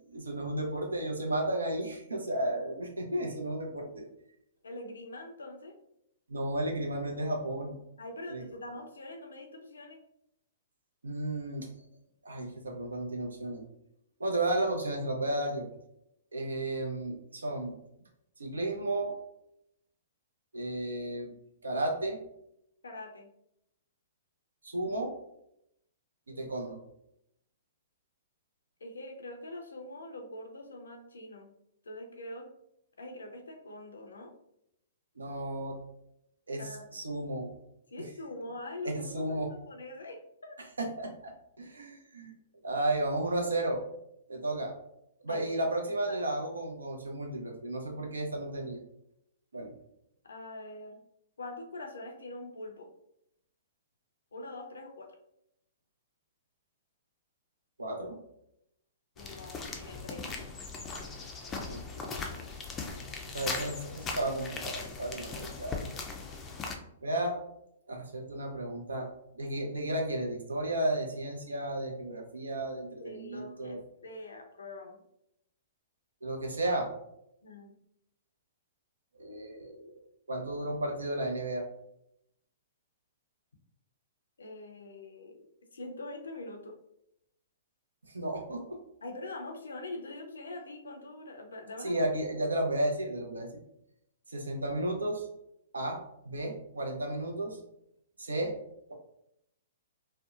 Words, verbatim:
Eso no es un deporte, ellos se matan ahí. O sea, eso no es un deporte. ¿El esgrima, entonces? No, el esgrima no es de Japón. Ay, pero El- dame opciones, no me diste opciones. Mm, ay, esta pregunta no tiene opciones. Bueno, te voy a dar las opciones, te las voy a dar yo. Eh, son ciclismo, eh, karate, Karate. sumo y taekwondo. Es que creo que los sumos, los gordos son más chinos. Entonces creo, ay, creo que este condo, ¿no? No, es Karate. sumo. Sí es sumo, ay, yo Es confundo los sumo. japoneses. Ay, vamos uno a cero. Te toca. Va, Ay, y la próxima la hago con, con opción múltiple, porque no sé por qué esta no tenía. Bueno, a ver, ¿cuántos corazones tiene un pulpo? ¿Uno, dos, tres o cuatro? cuatro. No, tiene seis. No, esa estaba muy fácil, estaba muy fácil. Voy a hacerte una pregunta. ¿De qué, de qué la quieres? ¿De historia, de ciencia, de geografía, de De lo que entretenimiento? sea, bro. De lo que sea. Mm. Eh, ¿cuánto dura un partido de la N B A? Eh, ciento veinte minutos. No. Ay, pero dame opciones, yo te doy opciones a ti. ¿Cuánto dura? Va- Dame las Sí, aquí opciones. ya te las voy a decir, te las voy a decir. sesenta minutos, A, B, cuarenta minutos, C,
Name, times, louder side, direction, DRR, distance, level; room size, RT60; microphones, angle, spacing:
voice 1, 0.1-4.1 6.3-7.8 8.3-8.4 11.0-11.7 12.2-13.6 14.2-15.7 16.3-17.7 18.4-19.1 20.5-21.4 21.6-22.2 24.6-25.1 26.3-26.8 35.2-35.8 36.5-36.6 36.9-37.6 38.8-39.5 40.8-41.3 41.6-42.3 42.6-43.8 44.3-44.7 45.2-48.8 49.5-49.7 57.8-58.2 61.7-62.1 63.3-65.8 67.0-67.4 67.9-69.1 69.4-73.8 76.2-76.9 79.2-79.9 80.3-81.6 88.1-88.8 91.8-93.5 94.3-95.3 95.7-97.6 98.2-98.5, right 1 dB, 80° right, 1 dB, 0.6 m, -33 dB
voice 2, 4.6-5.8 8.0-10.0 22.8-23.3 26.3-26.5 28.8-31.5 31.8-32.5 33.0-34.3 36.6-36.9 37.9-40.6 45.3-45.5 46.1-46.2 50.2-51.0 51.4-52.9 54.3-55.1 59.2-60.3 61.5-61.7 73.0-75.0 77.4-77.8 84.4-85.4 85.7-86.7 89.0-92.0, left 2 dB, 75° left, 4 dB, 0.5 m, -43 dB
sound 1, 59.2-66.7, left 4 dB, 20° left, 0.4 m, -39 dB
2.7 x 2.1 x 2.3 m, 0.78 s
figure-of-eight pair, 115°, 0 cm